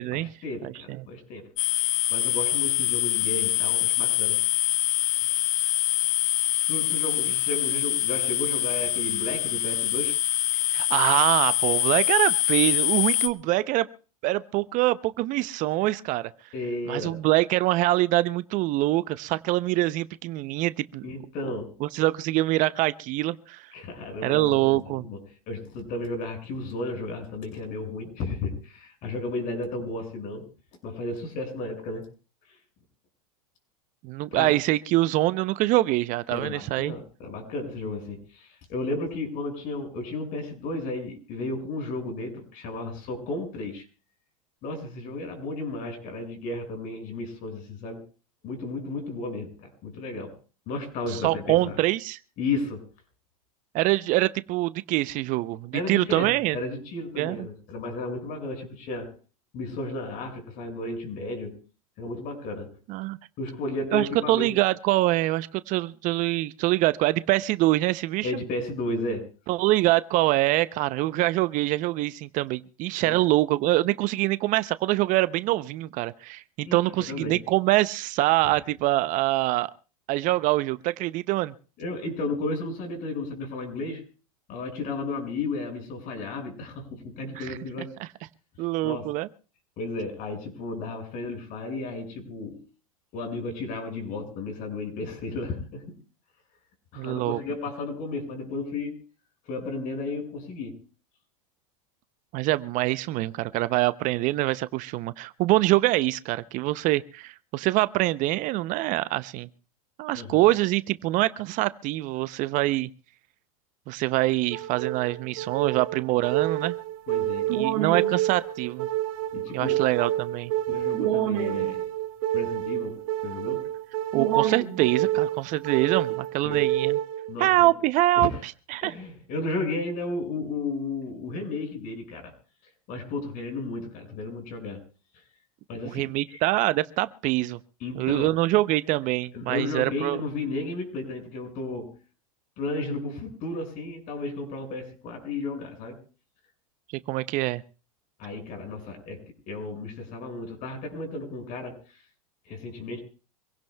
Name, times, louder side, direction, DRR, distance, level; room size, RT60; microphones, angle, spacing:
voice 1, 0.1-1.5 2.1-4.4 6.7-10.1 16.5-17.2 21.0-21.7 23.7-30.5 30.8-32.1 34.3-34.5 36.3-43.9 44.6-48.0 48.4-50.4 50.7-51.8 52.4-52.8 55.7-59.1 59.5-61.6 62.0-62.7 63.4-64.5 68.2-69.3 73.0-73.2 76.7-77.4 78.4-78.5 81.8-84.0 84.5-87.9 88.8-89.1 89.8-92.6 93.1-96.0 96.9-99.0 99.5-100.8 110.1-110.5 117.1-117.6 119.3-119.8 120.7-121.8 122.3-123.6 126.4-126.6 127.3-127.7 128.2-128.4 128.8-132.3 132.9-134.8 135.7-136.0 136.3-136.4 137.8-138.3 139.3-141.9 142.6-146.0 148.2-152.0 152.5-153.0, left 2 dB, 50° left, 4 dB, 5.9 m, -33 dB
voice 2, 0.6-1.0 10.7-13.9 14.2-16.3 16.9-21.1 21.8-23.7 24.2-25.0 34.0-36.9 51.2-52.2 53.7-56.6 57.2-57.4 62.9-63.2 63.9-68.3 69.5-79.7 80.1-81.5 87.3-87.6 88.6-89.3 97.0-97.4 102.3-109.5 110.0-112.9 113.9-116.7 117.5-118.9 119.5-120.5 124.1-127.0 127.4-128.3 128.7-128.9 135.9-137.6 138.0-140.2 147.1-147.6, right 17 dB, 45° right, 15 dB, 0.6 m, -24 dB
sound 1, 1.6-13.3, left 13 dB, 65° left, 1.6 m, -24 dB
sound 2, 114.5-127.5, right 13 dB, 65° right, 2.1 m, -28 dB
26.0 x 16.5 x 2.3 m, 0.37 s
hypercardioid pair, 105°, 18 cm